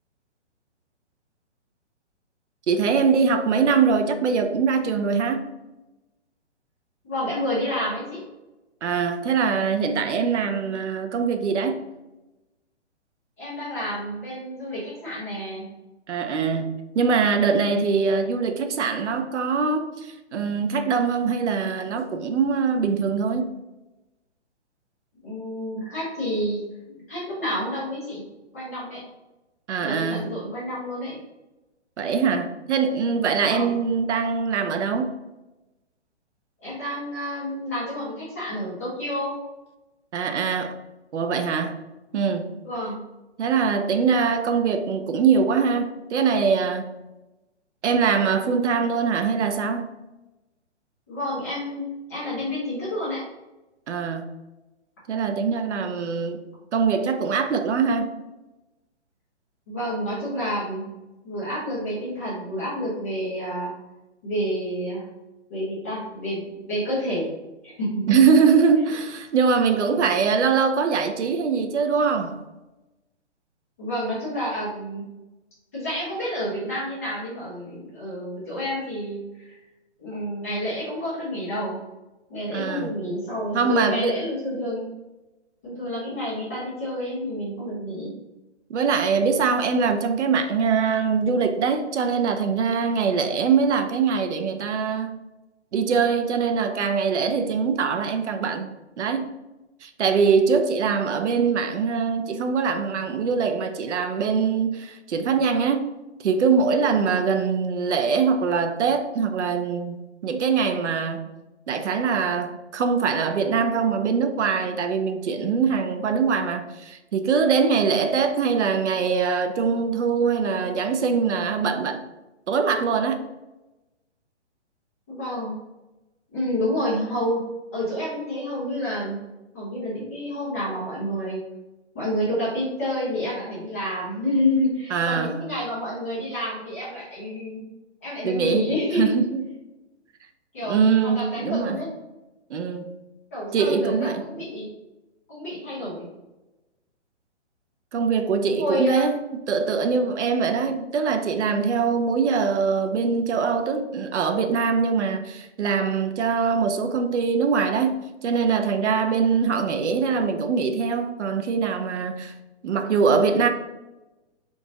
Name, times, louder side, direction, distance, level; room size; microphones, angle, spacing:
voice 1, 2.7-5.4 8.8-11.8 16.1-23.5 29.7-30.3 32.0-35.2 40.1-40.8 41.1-41.8 42.1-42.6 43.4-46.9 47.8-49.9 53.9-54.3 55.1-56.5 56.7-58.1 68.1-72.5 82.5-82.9 83.5-84.2 88.7-95.2 95.7-99.3 99.8-105.9 106.2-111.3 111.7-122.0 122.5-123.2 134.9-135.4 138.2-138.7 139.0-139.4 140.6-141.8 142.5-143.0 143.5-144.2 147.9-158.0 158.2-162.3 162.6-163.5, right 5 dB, 80° right, 0.6 m, -23 dB
voice 2, 7.0-8.2 13.4-15.7 25.2-28.2 28.5-29.0 29.8-31.2 33.4-33.8 36.6-39.3 42.6-43.0 51.1-51.8 52.1-53.2 59.7-60.8 61.2-63.7 64.2-65.1 65.5-67.3 67.6-68.1 73.8-75.1 75.7-79.6 80.0-81.8 82.3-84.8 85.6-88.1 125.1-125.5 126.3-127.4 127.7-129.2 129.5-131.4 131.9-137.6 138.0-139.1 140.5-141.9 143.3-144.7 145.3-146.1 148.6-149.1, equal, 15° left, 0.7 m, -29 dB
3.8 x 2.4 x 3.8 m
hypercardioid pair, 175°, 35 cm